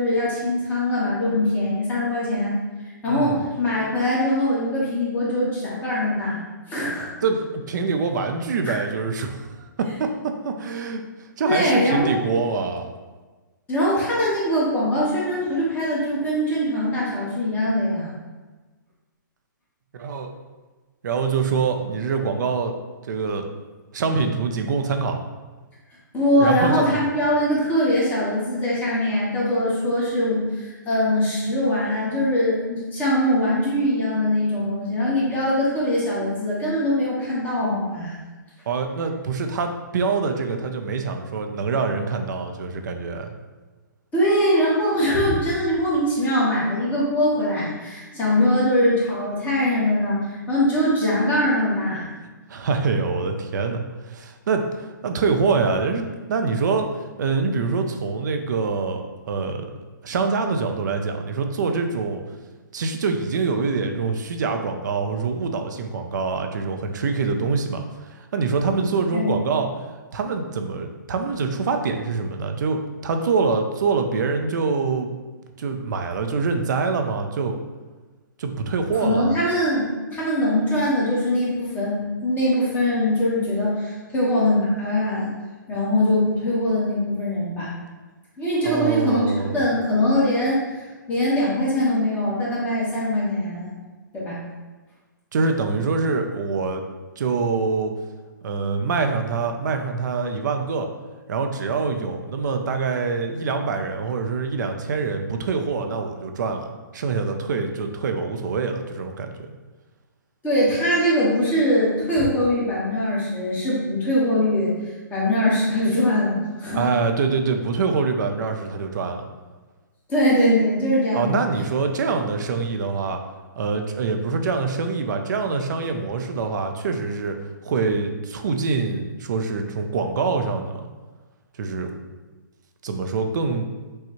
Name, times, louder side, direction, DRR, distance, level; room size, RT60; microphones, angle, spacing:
voice 1, 0.0-2.6 3.0-6.4 6.7-7.1 8.7-8.8 11.4-12.3 13.7-18.1 26.1-38.2 44.1-52.1 69.1-69.4 78.9-85.3 85.7-87.8 88.4-89.2 89.5-93.7 94.1-94.5 110.4-116.9 120.1-121.4, left 1 dB, 15° left, -8 dB, 1.3 m, -22 dB
voice 2, 3.1-3.4 7.2-12.9 19.9-20.3 21.0-22.8 23.1-23.5 23.9-25.2 26.4-27.0 38.7-43.3 52.5-56.9 57.2-59.7 60.0-62.2 62.7-69.7 70.1-75.1 75.6-77.6 78.4-79.4 88.6-89.6 95.3-96.8 97.2-97.9 98.4-100.9 101.3-106.7 106.9-109.4 116.7-119.3 121.1-123.2 123.6-127.4 127.6-130.9 131.6-131.9 132.8-133.7, right 4 dB, 60° right, 5 dB, 0.6 m, -25 dB
6.2 x 2.3 x 3.0 m, 1.3 s
hypercardioid pair, 140°, 11 cm